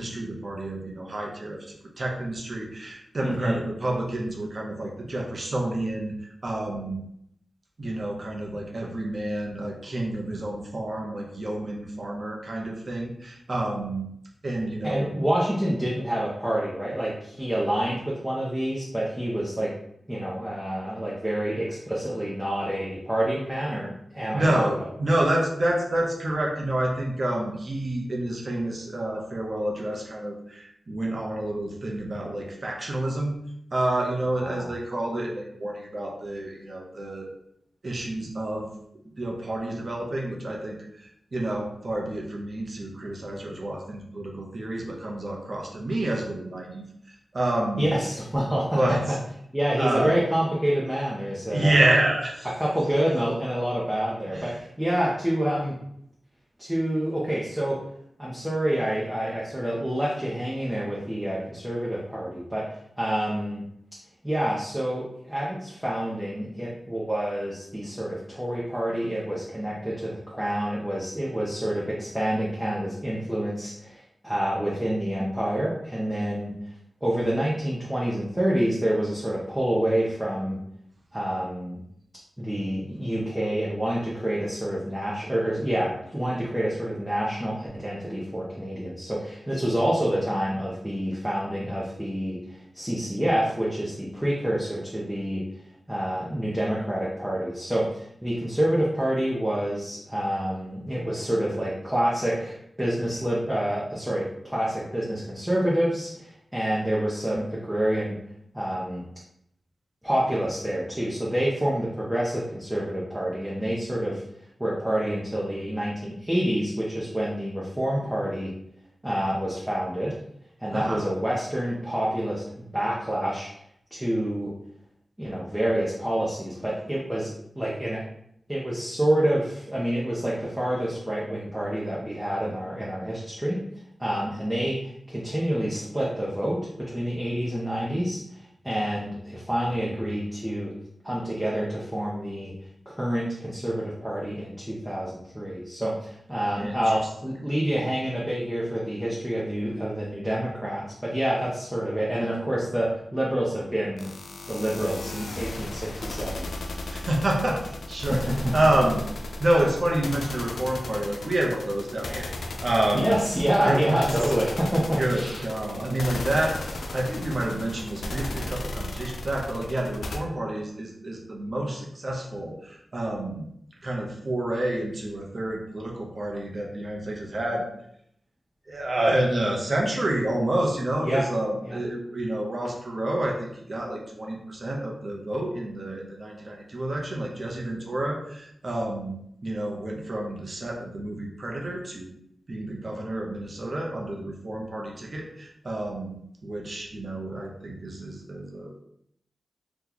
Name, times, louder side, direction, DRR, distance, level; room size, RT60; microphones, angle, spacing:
voice 1, 0.0-1.7 2.0-7.0 7.8-14.1 14.4-15.1 24.3-33.4 33.7-37.3 37.8-38.7 39.2-46.8 47.3-47.9 48.5-49.2 49.7-50.2 51.5-52.6 54.3-54.6 120.7-121.0 146.6-147.4 156.9-159.0 159.4-162.3 162.6-163.2 163.6-164.2 164.9-166.6 166.9-173.4 173.8-177.7 178.7-192.1 192.5-198.8, right 1 dB, 50° right, -1 dB, 0.8 m, -28 dB
voice 2, 3.2-3.6 14.8-19.7 20.1-24.7 34.4-34.7 47.8-48.8 49.5-51.7 52.6-55.7 56.6-57.8 58.2-63.6 64.2-76.5 77.0-80.6 81.1-81.8 82.4-95.4 95.9-108.1 108.5-109.0 110.0-114.2 114.6-118.5 119.0-120.1 120.6-123.5 123.9-124.5 125.2-128.0 128.5-133.6 134.0-140.7 141.0-142.5 143.0-154.1 154.5-156.5 158.1-158.2 158.4-158.5 162.9-165.4 181.0-181.3 181.6-181.8, right 1 dB, 10° right, -6 dB, 0.8 m, -27 dB
sound 1, 154.0-170.2, left 2 dB, 85° left, 0.4 m, -36 dB
2.9 x 2.3 x 3.9 m, 0.72 s
cardioid pair, 65°, 0 cm